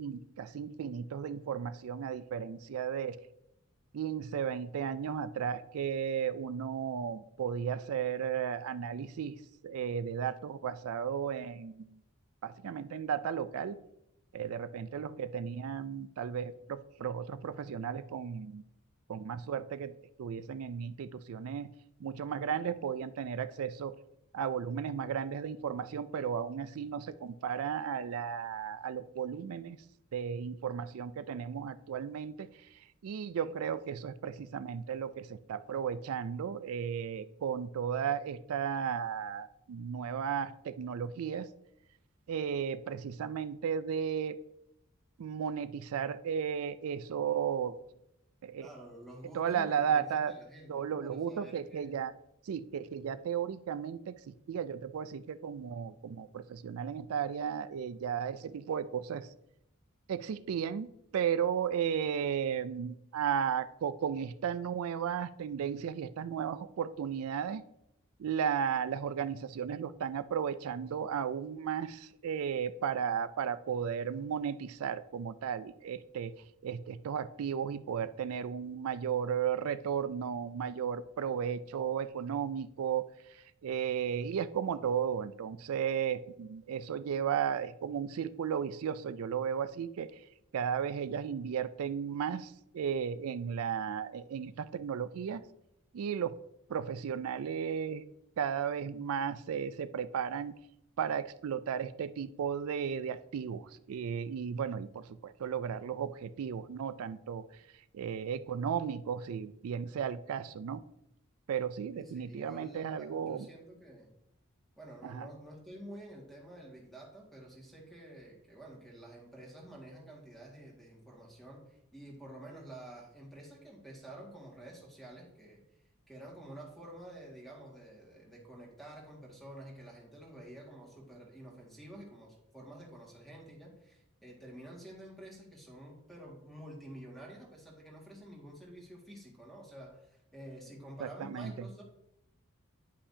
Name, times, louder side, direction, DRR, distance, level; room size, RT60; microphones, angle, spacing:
voice 1, 0.0-3.2 3.9-9.3 9.6-11.9 12.4-13.8 14.3-18.6 19.1-19.9 20.2-21.7 22.0-23.9 24.3-29.8 30.1-32.5 33.0-41.5 42.3-44.4 45.2-47.8 48.4-48.7 49.3-50.3 50.7-52.1 52.5-59.3 60.1-67.6 68.2-76.3 76.6-90.1 90.5-95.4 95.9-96.4 96.7-98.0 98.4-100.5 101.0-107.5 107.9-110.8 111.5-113.5 115.0-115.3 141.0-141.5, right 8 dB, 85° right, 14 dB, 0.4 m, -34 dB
voice 2, 48.6-52.1 111.9-114.1 114.8-125.6 126.1-141.8, right 1 dB, ahead, -2 dB, 1.8 m, -50 dB
10.0 x 5.6 x 2.8 m, 0.79 s
head